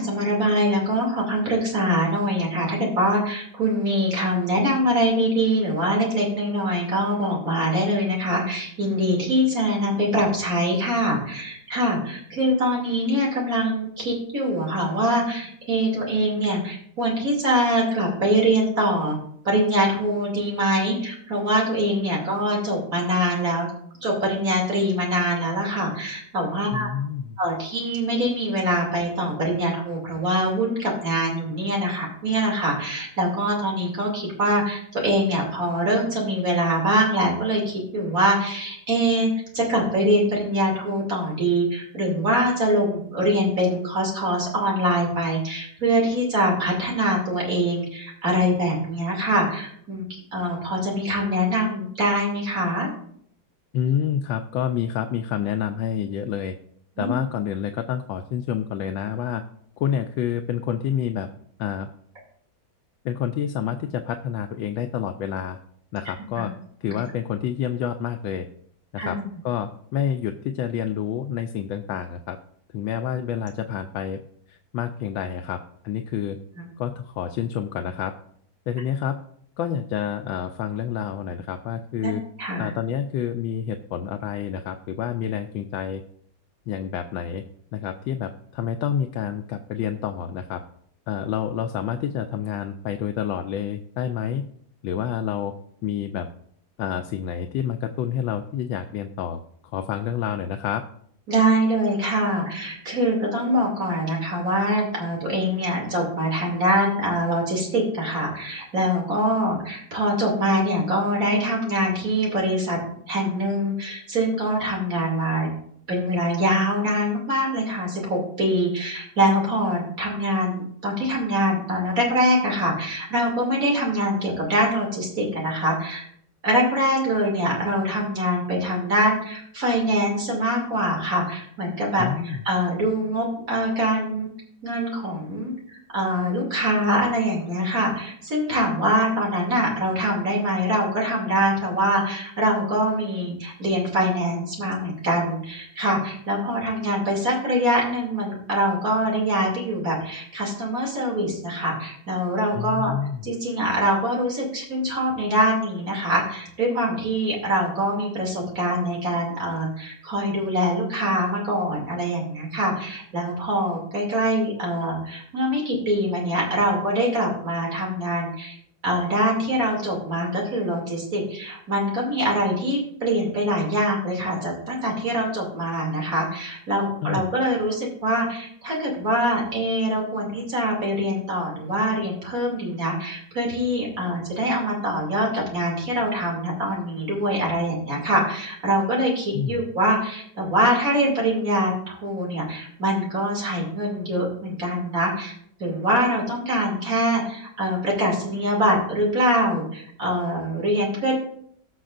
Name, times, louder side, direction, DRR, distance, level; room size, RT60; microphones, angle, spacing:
voice 1, 0.0-19.2 19.4-23.7 24.0-26.9 27.4-52.9 57.0-57.1 66.4-66.5 66.9-67.0 69.0-69.1 76.6-76.7 82.0-82.1 82.4-82.7 101.3-112.8 113.1-115.5 115.9-126.1 126.4-134.3 134.6-152.9 153.2-168.5 168.8-195.3 195.6-201.1, equal, 45° right, -2 dB, 3.0 m, -23 dB
voice 2, 26.7-27.4 53.7-56.6 57.0-59.4 59.8-61.3 61.6-61.9 63.0-65.6 65.9-66.5 66.8-68.5 68.9-69.2 69.4-72.4 72.7-74.2 74.5-75.6 75.8-76.4 76.8-78.1 78.7-79.2 79.6-82.2 82.6-86.0 86.7-87.4 87.7-90.6 91.1-94.5 94.8-95.5 95.8-96.3 96.8-99.4 99.7-100.8 132.0-132.4 152.5-153.2 177.0-177.3 189.3-189.6, left 9 dB, 85° left, 6 dB, 1.3 m, -28 dB
19.0 x 6.3 x 2.5 m, 0.65 s
omnidirectional pair, 2.1 m